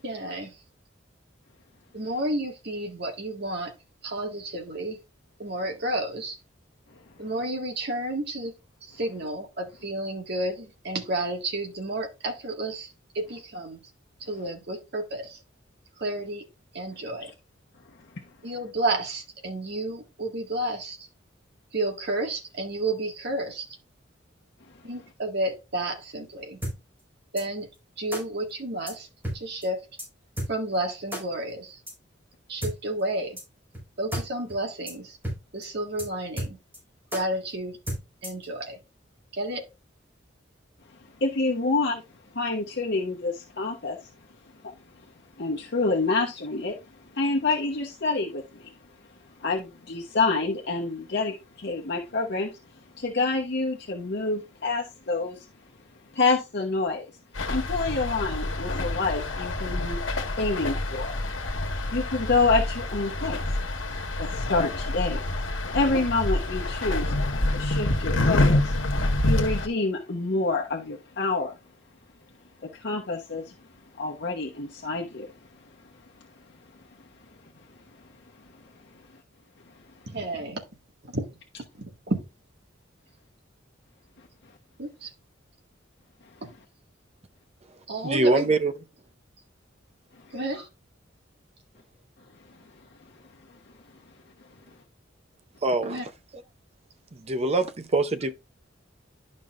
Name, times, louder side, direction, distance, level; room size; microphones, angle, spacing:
voice 1, 0.0-0.6 1.9-3.7 4.0-5.0 5.4-6.4 7.2-8.5 8.8-12.9 13.1-13.8 14.2-15.4 16.0-16.5 16.7-17.3 18.4-21.1 21.7-23.7 24.8-26.6 27.3-27.7 28.0-29.1 29.3-29.8 30.5-31.8 32.5-33.4 34.0-35.2 35.5-36.6 37.1-37.8 38.2-38.8 39.3-39.6 80.1-80.7 81.0-81.4 81.7-82.2 84.8-85.1 86.4-86.5 87.9-88.5 90.3-90.7 95.8-96.0, right 1 dB, 60° right, 1.8 m, -31 dB
sound 1, 26.6-26.7 27.4-27.5 28.1-28.2 28.9-29.0 29.2-29.4 29.6-29.7 30.0-30.1 30.4-30.5 31.1-31.2 31.9-32.0 32.6-32.7 33.4-33.5 33.7-33.8 34.1-34.2 34.5-34.6 34.9-35.0 35.2-35.4 35.6-35.7 36.0-36.1 36.4-36.8 37.1-37.2 37.9-38.4, equal, 10° right, 4.5 m, -31 dB
voice 2, 41.2-42.0 42.3-44.0 45.4-46.8 47.1-48.7 49.4-52.5 53.0-55.5 56.1-57.1 57.5-60.0 60.4-61.1 61.9-63.4 64.2-67.1 67.5-68.7 69.2-71.5 72.7-73.5 74.0-75.3, left 3 dB, 60° left, 1.0 m, -27 dB
sound 2, 57.3-69.7, left 1 dB, 85° left, 1.3 m, -27 dB
voice 3, 87.6-88.7 95.6-96.4 97.1-98.3, right 2 dB, 35° right, 0.7 m, -25 dB
11.5 x 5.3 x 2.5 m
head